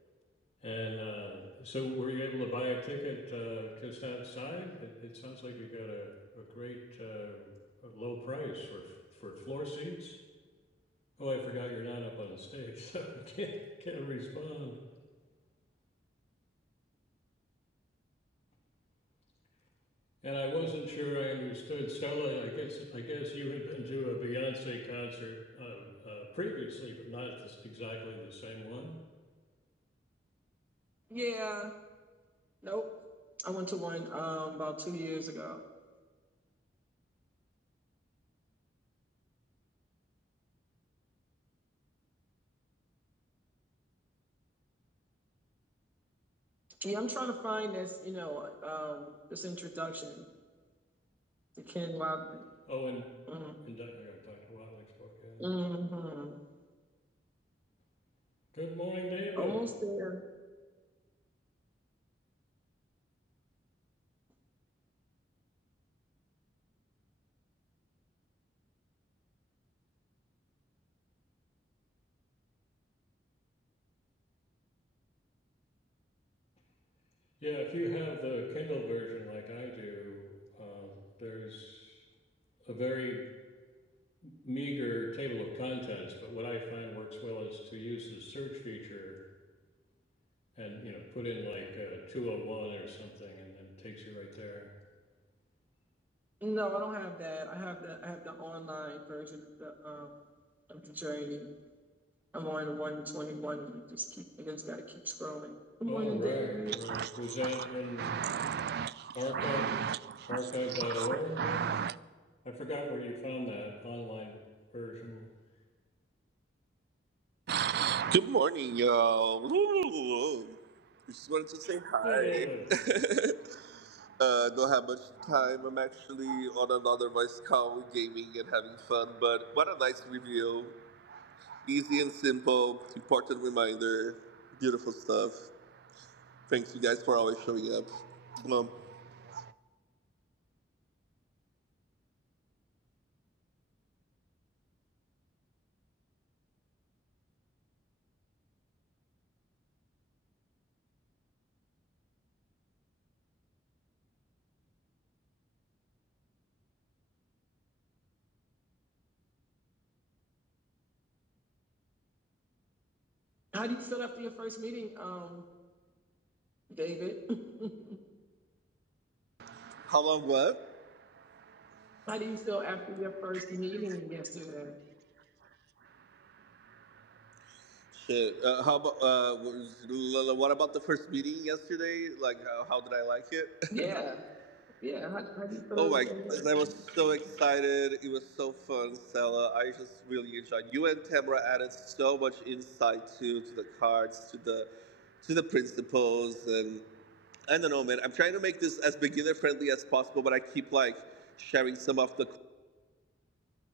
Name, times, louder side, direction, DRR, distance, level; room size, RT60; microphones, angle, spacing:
voice 1, 0.6-7.5 7.8-8.9 9.2-10.1 11.2-13.5 13.8-14.7 20.2-29.0 52.7-53.1 53.7-55.4 58.6-59.5 77.4-80.9 81.2-82.0 82.7-83.2 84.2-89.2 90.6-94.7 105.9-108.2 109.1-109.7 110.3-111.9 112.4-114.4 114.7-115.3 122.0-122.7, left 1 dB, 35° left, -4 dB, 2.1 m, -39 dB
voice 2, 31.1-31.7 32.6-32.8 33.4-35.6 46.8-50.3 51.6-52.5 53.3-53.6 55.4-56.4 59.4-60.2 96.4-100.1 100.7-101.5 102.3-106.8 163.5-165.4 166.7-168.0 172.1-174.8 183.7-184.2 184.8-186.4, equal, 10° right, 5 dB, 1.4 m, -38 dB
voice 3, 106.8-112.0 117.5-120.6 121.1-134.1 134.6-135.5 136.0-136.1 136.5-139.5 169.4-170.6 171.3-172.0 177.9-183.9 185.7-194.7 195.2-196.8 197.5-200.9 201.4-202.4, right 6 dB, 60° right, 20 dB, 0.4 m, -31 dB
23.0 x 10.5 x 4.8 m, 1.5 s
head